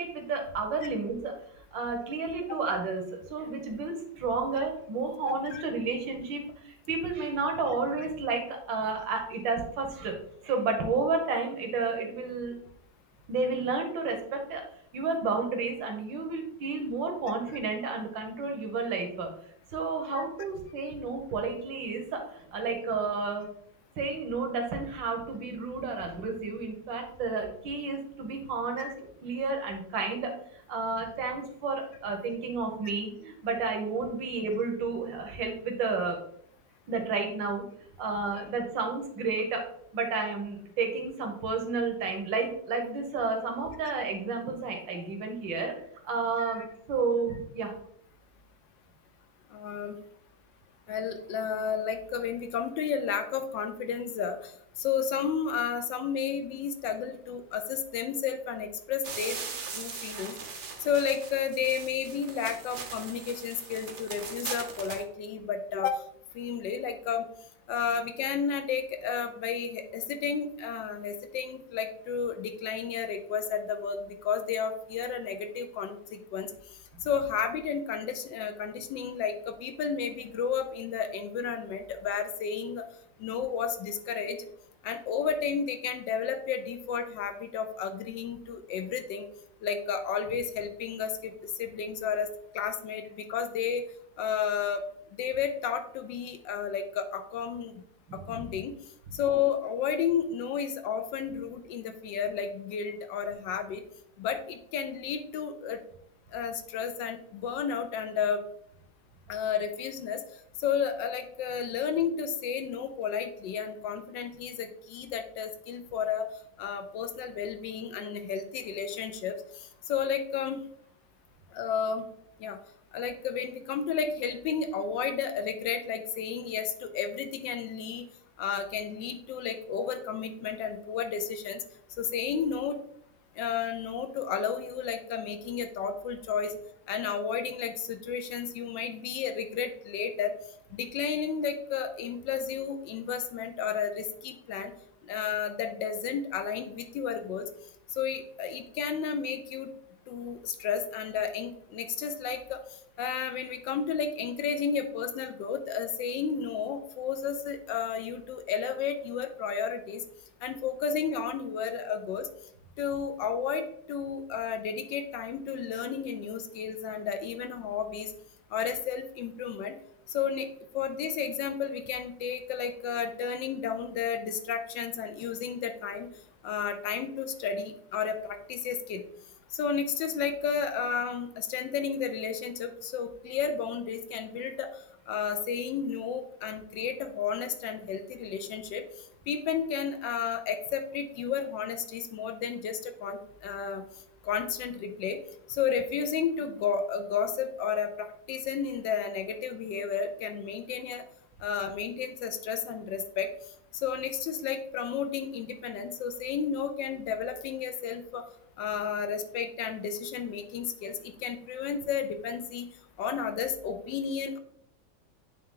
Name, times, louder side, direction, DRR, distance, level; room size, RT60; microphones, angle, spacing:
voice 1, 0.0-1.4 1.7-10.2 10.4-12.6 13.3-14.6 14.9-19.3 19.7-23.5 24.0-36.2 36.9-37.6 38.0-39.7 39.9-45.7 46.0-47.7 98.1-98.4, right 4 dB, 75° right, 4 dB, 1.8 m, -31 dB
voice 2, 49.5-50.0 50.9-54.5 54.8-59.4 59.7-60.4 60.8-66.0 66.3-67.3 67.7-76.5 77.0-82.9 83.2-84.4 84.8-89.2 89.6-92.3 92.5-93.8 94.2-94.9 95.2-97.7 98.1-98.7 99.1-103.8 104.2-105.8 106.3-108.4 109.3-110.2 110.6-116.3 116.6-119.4 119.9-120.6 121.5-122.1 122.4-122.6 122.9-128.1 128.4-131.6 132.0-132.8 133.4-136.6 136.9-140.3 140.7-144.7 145.0-147.5 147.9-149.7 150.1-152.6 153.0-160.0 160.4-162.3 162.8-168.1 168.5-169.8 170.1-170.5 170.7-176.1 176.4-179.0 179.5-184.7 185.1-188.8 189.3-193.8 194.2-195.2 195.5-201.1 201.4-203.3 203.7-208.2 208.6-212.7 213.0-214.4, left 7 dB, 75° left, 8 dB, 1.2 m, -32 dB
sound 1, 59.0-65.0, right 5 dB, 50° right, 0.9 m, -40 dB
8.5 x 3.3 x 3.7 m, 0.68 s
omnidirectional pair, 2.1 m